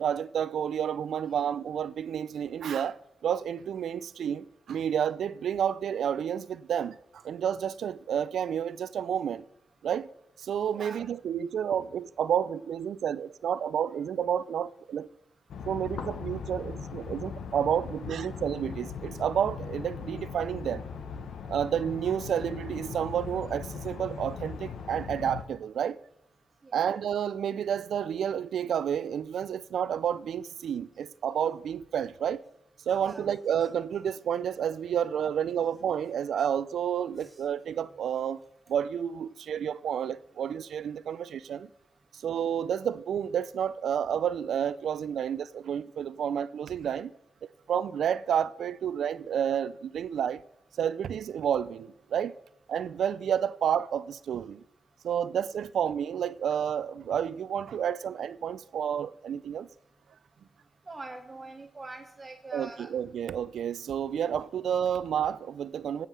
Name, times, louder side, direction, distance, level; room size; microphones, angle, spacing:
voice 1, 0.0-3.0 3.2-9.4 9.8-10.1 10.4-15.1 15.7-20.8 21.5-26.0 26.7-32.4 32.9-38.4 38.7-41.7 42.2-47.1 47.7-50.4 50.8-52.3 52.7-54.6 55.0-59.7 62.5-66.1, right 8 dB, 80° right, 0.3 m, -30 dB
sound 1, 15.5-25.4, left 6 dB, 85° left, 1.0 m, -39 dB
voice 2, 60.9-62.9, right 2 dB, 30° right, 0.9 m, -43 dB
16.0 x 5.6 x 5.6 m
cardioid pair, 85°, 0 cm